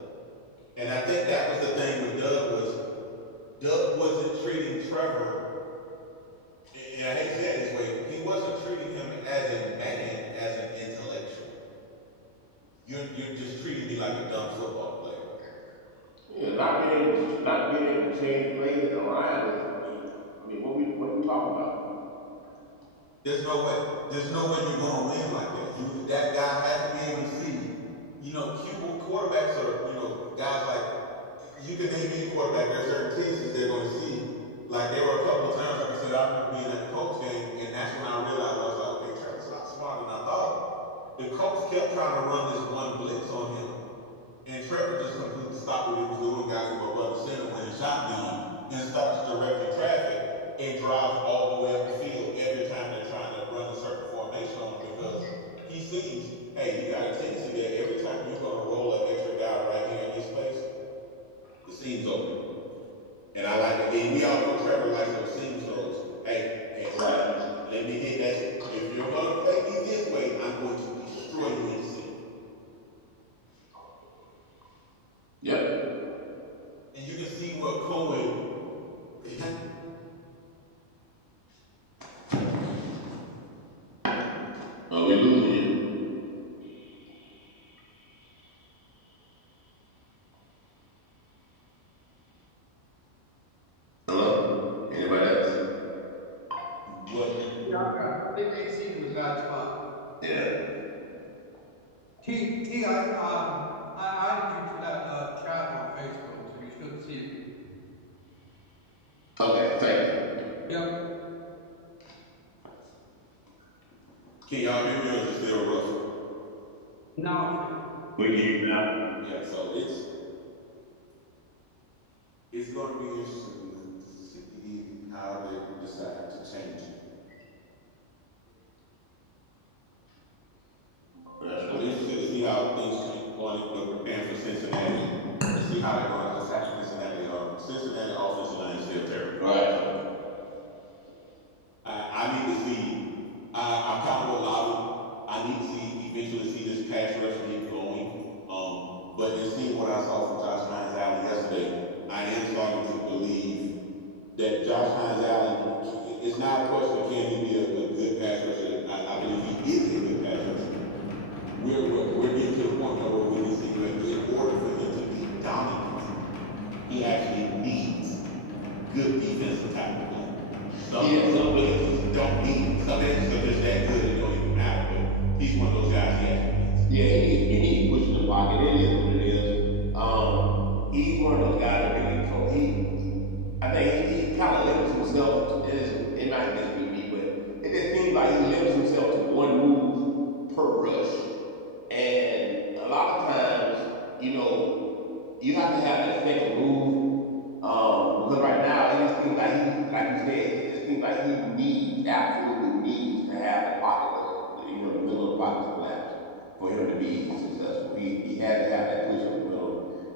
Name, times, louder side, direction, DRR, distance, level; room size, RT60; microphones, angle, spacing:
voice 1, 0.8-2.7 3.6-5.4 6.7-11.6 12.9-15.2 23.2-23.8 24.1-27.7 28.2-30.8 31.4-34.2 34.7-40.5 41.2-43.8 44.5-48.4 48.7-50.2 50.6-55.2 55.7-56.3 56.5-60.6 61.7-62.3 63.3-66.0 66.2-66.4 66.7-66.9 67.6-72.1 76.9-78.3 79.2-79.5 96.9-97.9 114.5-115.9 119.2-120.0 122.5-123.9 124.2-126.9 131.7-135.0 135.7-139.3 139.7-139.9 141.8-142.9 143.5-144.8 145.3-148.1 148.5-148.8 149.1-151.7 152.1-153.7 154.3-160.7 161.5-165.9 166.9-168.2 168.9-170.2 170.8-175.0 175.4-176.9, equal, 15° left, -8 dB, 0.7 m, -29 dB
voice 2, 16.3-20.1 20.4-21.7 55.0-55.3 66.9-67.5 73.7-73.8 75.4-75.6 82.2-83.2 84.0-84.2 84.9-85.7 94.1-94.4 94.9-95.6 96.5-96.6 97.1-97.2 100.2-100.5 109.4-110.2 112.0-112.1 118.2-118.8 131.1-132.1 134.9-135.0 139.4-139.7 170.7-171.7 173.4-173.5 176.9-179.5 179.9-180.4 180.9-182.7 183.6-187.3 187.6-190.0 190.5-191.3 191.9-193.8 194.2-194.7 195.4-196.9 197.6-206.0 206.6-209.7, equal, 20° right, -6 dB, 0.6 m, -25 dB
voice 3, 97.7-99.8 102.2-103.6 104.0-107.3 110.7-110.9 117.2-117.8, equal, 30° left, -5 dB, 1.1 m, -30 dB
sound 1, 159.1-174.1, left 1 dB, 65° left, 1.4 m, -36 dB
sound 2, 171.4-186.5 187.7-188.5, right 4 dB, 65° right, 0.9 m, -28 dB
5.8 x 4.5 x 4.4 m, 2.9 s
omnidirectional pair, 1.4 m